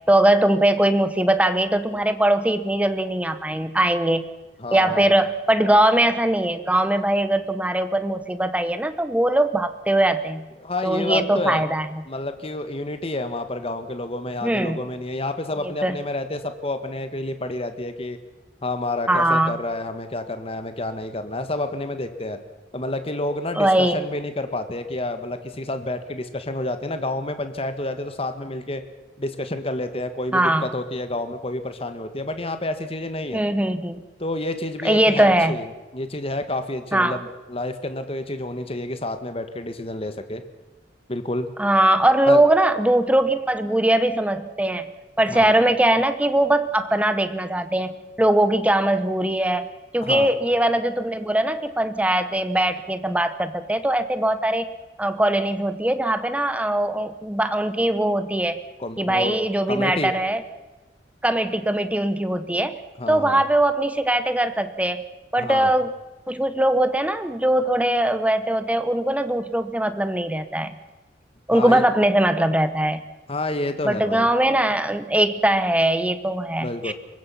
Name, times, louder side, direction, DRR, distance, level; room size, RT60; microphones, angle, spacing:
voice 1, 0.1-4.2 4.7-10.5 10.8-11.9 14.4-14.8 15.6-16.0 19.1-19.6 23.6-24.0 30.3-30.7 33.3-34.0 34.8-35.6 36.9-37.2 41.6-44.9 45.2-49.7 49.9-54.7 55.0-58.6 59.0-60.4 61.2-62.8 63.1-65.0 65.3-65.9 66.3-70.7 71.5-73.1 73.8-76.9, right 1 dB, 10° right, 11 dB, 1.1 m, -21 dB
voice 2, 4.6-5.1 10.6-11.6 12.1-18.2 18.6-22.4 22.7-28.8 29.2-33.4 34.2-35.7 35.9-40.4 41.1-41.5 42.3-42.4 45.3-45.5 50.0-50.3 58.8-59.4 59.7-60.1 63.0-63.4 65.4-65.7 71.5-71.8 73.3-74.3 76.5-76.9, left 2 dB, 35° left, 9 dB, 1.6 m, -29 dB
24.0 x 21.0 x 5.8 m, 1.1 s
head